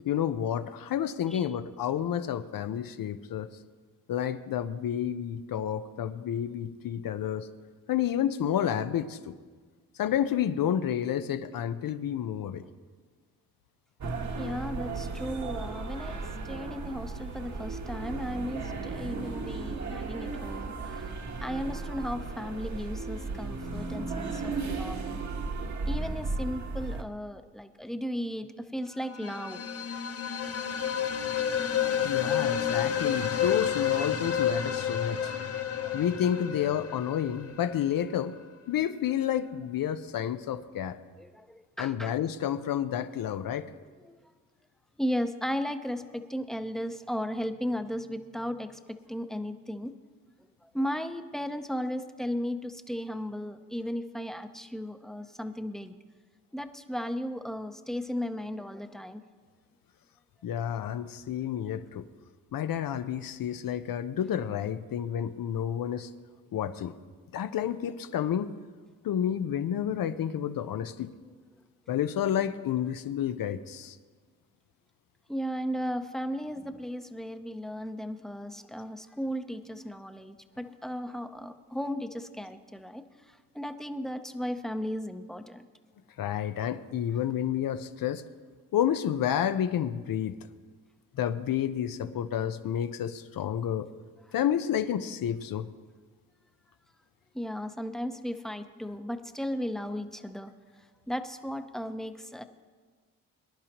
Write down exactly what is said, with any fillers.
You know what? I was thinking about how much our family shapes us. Like the way we talk, the way we treat others, and even small habits too. Sometimes we don't realize it until we move away. Yeah, that's true. Uh, when I stayed in the hostel for the first time, I missed even the nagging at home. I understood how family gives us comfort and sense of belonging. Even a simple, uh, like, did you eat, uh, feels like love. Yeah, exactly. Those small things matter so much. We think they are annoying, but later we feel like we are signs of care. And values come from that love, right? Yes, I like respecting elders or helping others without expecting anything. My parents always tell me to stay humble even if I achieve uh, something big. That value uh, stays in my mind all the time. Yeah, and same here too. My dad always says like, uh, "Do the right thing when no one is watching." That line keeps coming to me whenever I think about the honesty. Values are like invisible guides. Yeah, and uh, family is the place where we learn them first. Uh, school teaches knowledge, but uh, how, uh, home teaches character, right? And I think that's why family is important. Right, and even when we are stressed, home is where we can breathe. The way they support us makes us stronger. Family is like a safe zone. Yeah, sometimes we fight too, but still we love each other. That's what uh, makes uh,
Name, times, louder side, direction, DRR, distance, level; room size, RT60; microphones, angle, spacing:
voice 1, 0.0-3.5 4.1-7.5 7.9-9.3 10.0-12.6 32.0-35.3 35.9-38.3 38.7-41.0 41.8-43.7 60.4-62.0 62.5-66.1 66.5-66.9 67.3-68.5 69.0-71.1 71.9-74.0 86.2-88.2 88.7-90.3 91.2-93.9 94.3-95.7, left 10 dB, 75° left, 11 dB, 0.8 m, -30 dB
sound 1, 14.0-27.0, right 3 dB, 50° right, 1.5 m, -35 dB
voice 2, 14.4-21.1 21.4-25.2 25.9-29.6 35.2-36.0 41.2-42.1 44.0-44.1 45.0-49.9 50.7-56.0 56.5-59.2 75.3-85.7 97.3-100.5 101.1-102.4, equal, ahead, 8 dB, 0.8 m, -35 dB
sound 2, 29.1-37.9, left 8 dB, 40° left, 0.9 m, -30 dB
23.5 x 11.0 x 3.0 m, 1.5 s
cardioid pair, 75°, 35 cm